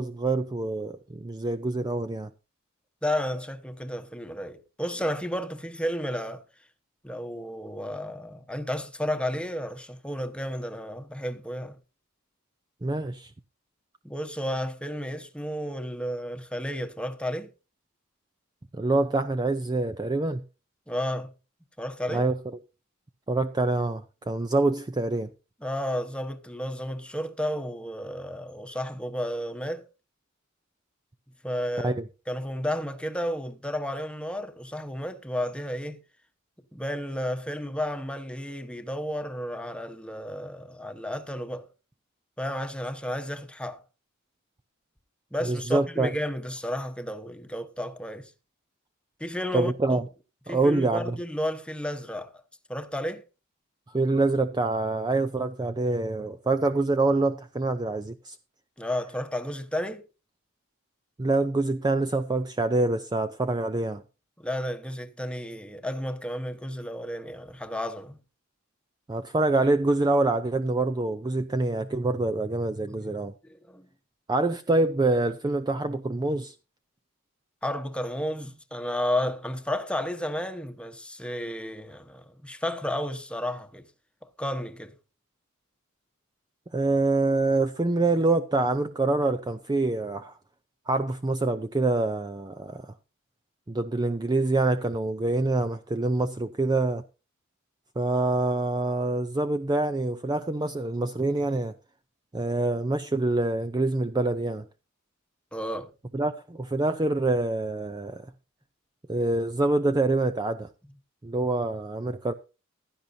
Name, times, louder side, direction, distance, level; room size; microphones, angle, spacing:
voice 1, 0.0-2.3 12.8-13.3 18.7-20.4 22.1-22.4 23.3-25.3 31.8-32.0 45.4-46.1 49.5-50.0 50.5-51.2 53.9-58.4 61.2-64.0 69.1-73.3 74.3-76.5 86.7-90.3 90.9-92.9 93.7-97.0 98.0-101.7 102.3-104.6 106.1-108.2 109.1-110.7 111.2-112.3, right 2 dB, 20° right, 0.5 m, -26 dB
voice 2, 3.0-6.4 7.0-11.8 14.0-17.5 20.9-21.3 21.8-22.3 25.6-29.9 31.4-31.9 32.3-36.0 36.7-41.7 42.4-43.8 45.3-48.3 49.2-50.0 50.5-52.3 52.7-53.2 58.8-60.1 64.4-68.2 72.9-73.2 73.4-73.9 77.6-83.9 84.2-85.0 105.5-105.9, equal, 5° left, 1.1 m, -32 dB
15.5 x 12.0 x 2.7 m
head